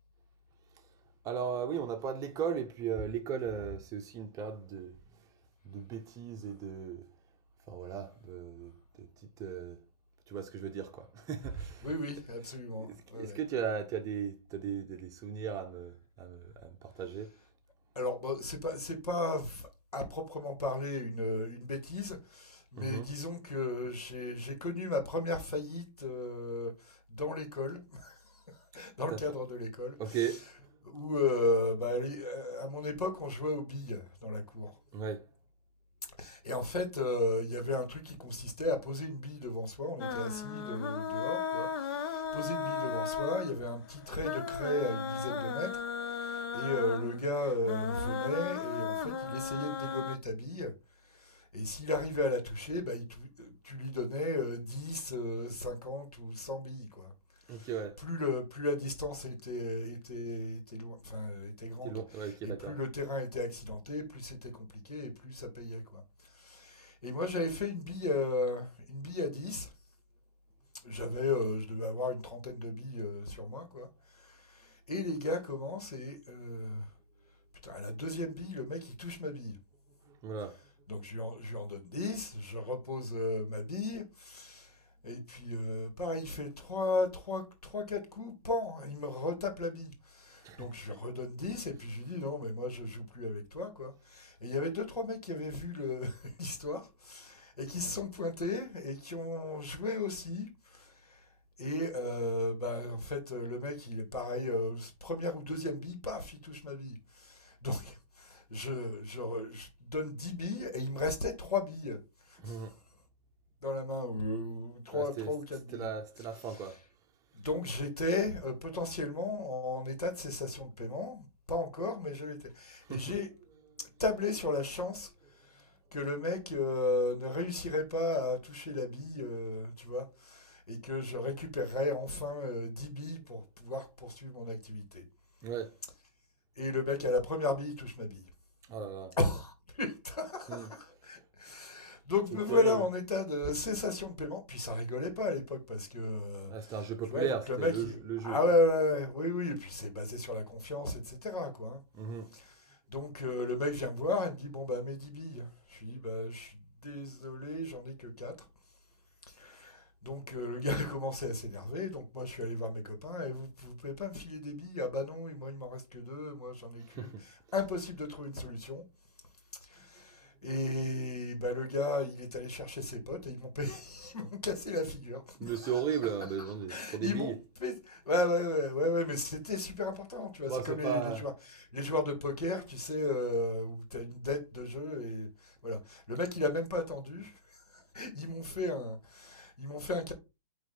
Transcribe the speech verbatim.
Alors euh, oui, on a parlé de l'école, et puis euh, l'école, euh, c'est aussi une période de, de bêtises et de... Enfin voilà, de, de petites... euh, tu vois ce que je veux dire, quoi. Oui, oui, absolument. Est-ce que, Ouais, est-ce que ouais. tu as, tu as des, t'as des, des- des souvenirs à me, à me, à me partager? Alors, bon, c'est pas, c'est pas à proprement parler une, une bêtise, mais Mhm. disons que j'ai, j'ai connu ma première faillite euh, dans l'école, dans le T'as fait- cadre de l'école, Ok, où euh, bah, les- euh, à mon époque, on jouait aux billes dans la cour. ouais. Et en fait, euh, il y avait un truc qui consistait à poser une bille devant soi. On était assis de- dehors, quoi. Poser une bille devant soi. Il y avait un petit trait de craie à une dizaine de mètres. Et euh, le gars euh, venait et en fait, il essayait de dégommer ta bille. Et s'il arrivait à la toucher, bah, il tou- tu lui donnais euh, dix, euh, cinquante ou cent billes, quoi. Ok, ouais. Plus, le, plus la distance était, était, était, loin, enfin, était T'es grande, long. Ouais, ok, et plus d'accord. le terrain était accidenté, plus c'était compliqué et plus ça payait, quoi. Et moi, j'avais fait une bille, euh, une bille à dix. J'avais, euh, je devais avoir une trentaine de billes euh, sur moi, quoi. Et les gars commencent et... euh, putain, à la deuxième bille, le mec, il touche ma bille. Voilà. Donc je lui en, je lui en donne dix, je repose euh, ma bille, et puis euh, pareil, il fait trois, trois, trois, quatre coups, pan, il me retape la bille. Donc je lui redonne dix, et puis je lui dis non, mais moi je joue plus avec toi, quoi. Et il y avait deux, trois mecs qui avaient vu le- l'histoire, et qui se sont pointés, et qui ont joué aussi. Et euh, bah, en fait, le mec, il est pareil, euh, première ou deuxième bille, paf, il touche ma bille. Donc, je, je, re- je donne dix billes et il me restait trois billes Mhm. dans la main, ou, ou Ouais, trois, c'était trois ou quatre c'était billes. la, c'était la fin, quoi. Donc, j'étais euh, potentiellement en état de cessation de paiement. Pas encore, mais je l'étais. Et j'ai tablé sur la chance que le mec euh, ne réussirait pas à toucher la bille, euh, tu vois, et que je récupérerais enfin euh, dix billes pour pouvoir poursuivre mon activité. Ouais. Et le mec, à la première bille, touche ma bille. Oh là là. Putain! Mhm. Donc me C'est voilà terrible. en état de cessation de paiement. Puis ça rigolait pas à l'époque parce que euh, Ah, c'était un jeu ouais, populaire, donc le c'était mec, le, il- le jeu, ah ouais, quoi. ouais, ouais, oui, oui, et puis c'est basé sur la confiance, et cetera, quoi, hein. Mhm. Donc euh, le mec vient me voir et me dit bon bah mes dix billes. Je lui dis bah je suis désolé, j'en ai que quatre. Donc euh, le gars a commencé à s'énerver. Donc moi je suis allé voir mes copains et vous, vous pouvez pas me filer des billes? Ah bah non, et moi il m'en reste que deux, moi j'en ai que. Impossible de trouver une solution. Et bah, le gars, il est allé chercher ses potes et ils m'ont payé- ils m'ont cassé la figure. Mais c'est horrible, hein, mais bon, pour des Ils m'ont billes. fait... Ouais, ouais, ouais, ouais, ouais, mais c'était super important, tu vois. Bon, C'est c'est comme les, les pas. joueurs, les joueurs de poker, tu sais, euh, où tu as une dette de jeu et voilà. Le mec, il a même pas attendu. Ils m'ont fait un, ils m'ont fait un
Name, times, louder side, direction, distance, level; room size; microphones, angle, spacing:
voice 1, 1.2-5.0 5.6-7.0 7.7-9.1 9.4-9.8 10.3-11.9 12.8-17.3 22.8-23.1 29.1-29.2 30.0-30.5 34.9-35.2 57.5-58.0 61.8-62.8 80.1-80.6 90.4-90.7 112.4-112.7 114.9-115.3 115.7-116.8 122.8-123.2 135.4-135.8 138.7-139.1 140.5-140.7 142.5-142.8 146.5-148.4 151.9-152.4 166.8-167.2 175.4-177.4 180.5-181.2, right 7 dB, 15° right, 0.8 m, -37 dB
voice 2, 11.8-13.4 18.0-28.2 28.7-30.4 30.8-34.7 36.2-45.8 46.1-50.7 51.1-57.1 57.5-57.7 58.0-66.0 66.4-69.7 70.8-73.9 74.2-76.9 77.6-79.5 80.9-84.7 85.0-101.2 101.6-112.0 112.3-112.6 113.6-115.9 117.3-123.3 124.0-125.1 125.5-125.6 125.9-135.0 136.6-138.3 139.2-146.5 147.1-151.8 152.3-158.3 159.3-168.8 169.6-175.8 176.7-181.3 181.7-190.1, left 2 dB, 70° left, 2.3 m, -35 dB
sound 1, 40.0-50.2, left 7 dB, 35° left, 0.6 m, -36 dB
9.1 x 3.2 x 4.2 m
figure-of-eight pair, 120°, 20 cm